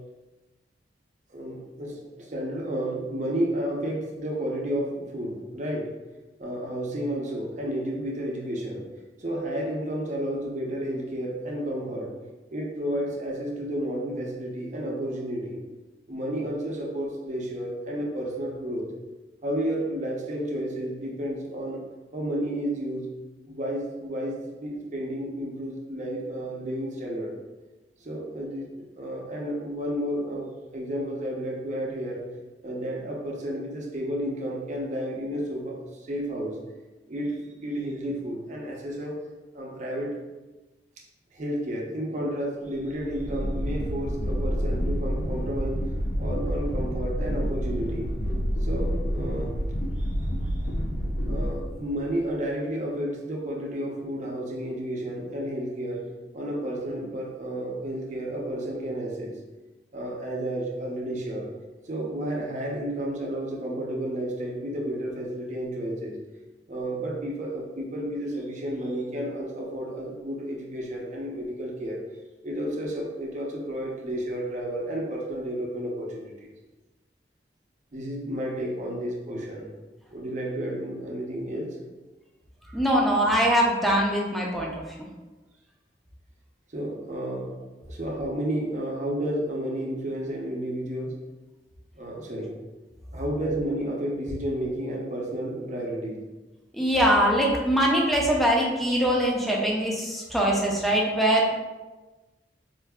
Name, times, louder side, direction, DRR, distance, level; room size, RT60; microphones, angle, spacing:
voice 1, 1.3-5.9 6.4-8.8 9.2-12.1 12.5-15.6 16.1-18.9 19.4-21.8 22.1-23.1 23.5-27.4 28.0-32.2 32.6-35.8 36.0-36.6 37.0-39.1 39.5-40.2 41.3-45.8 46.2-48.1 48.6-49.5 50.0-50.1 51.3-56.0 56.3-59.4 59.9-61.5 61.8-66.2 66.7-72.0 72.4-76.5 77.9-79.7 80.1-81.8 86.7-87.5 87.9-91.2 91.9-92.5 93.1-96.3, right 1 dB, 45° right, -2 dB, 0.7 m, -31 dB
sound 1, 42.7-52.2, equal, 55° left, 0.5 m, -28 dB
voice 2, 82.7-84.7 96.7-101.5, equal, ahead, -3 dB, 0.5 m, -22 dB
4.5 x 2.5 x 2.2 m, 1.2 s
head